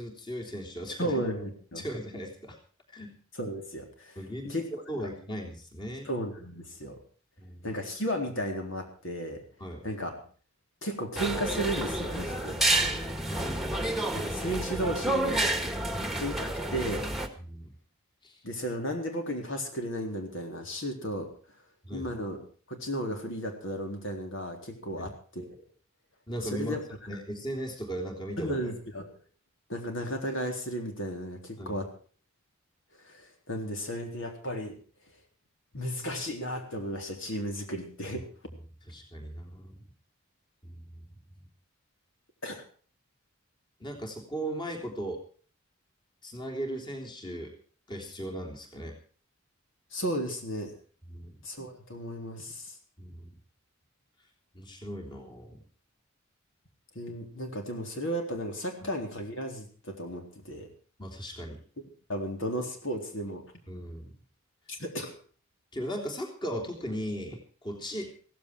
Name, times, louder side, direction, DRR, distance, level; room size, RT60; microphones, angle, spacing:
voice 1, 0.0-1.2 1.8-2.6 2.9-3.2 4.1-6.1 7.4-7.7 9.6-9.8 13.2-13.6 15.9-16.2 17.4-17.7 18.2-18.4 21.8-22.1 24.9-25.1 26.3-26.8 27.1-28.5 31.6-31.8 38.9-39.8 40.6-41.1 43.8-45.2 46.2-47.5 47.9-49.0 51.0-51.4 53.0-53.3 54.5-55.6 61.0-61.6 63.7-64.1 65.7-68.1, equal, 20° left, 3 dB, 3.5 m, -37 dB
voice 2, 1.0-1.9 3.3-4.2 4.4-4.6 5.0-5.1 6.1-7.0 7.6-9.4 9.8-10.2 10.8-13.0 14.1-15.5 16.1-17.1 18.4-21.3 21.9-22.4 22.7-25.5 26.4-26.8 28.4-29.1 29.7-31.9 33.0-34.7 35.7-38.2 42.4-42.6 49.9-50.7 51.4-52.8 57.0-60.7 62.1-63.4 64.7-65.2, equal, 60° left, 4 dB, 3.9 m, -34 dB
sound 1, 11.2-17.3, right 1 dB, ahead, 1.8 m, -29 dB
16.5 x 15.5 x 4.7 m, 0.41 s
head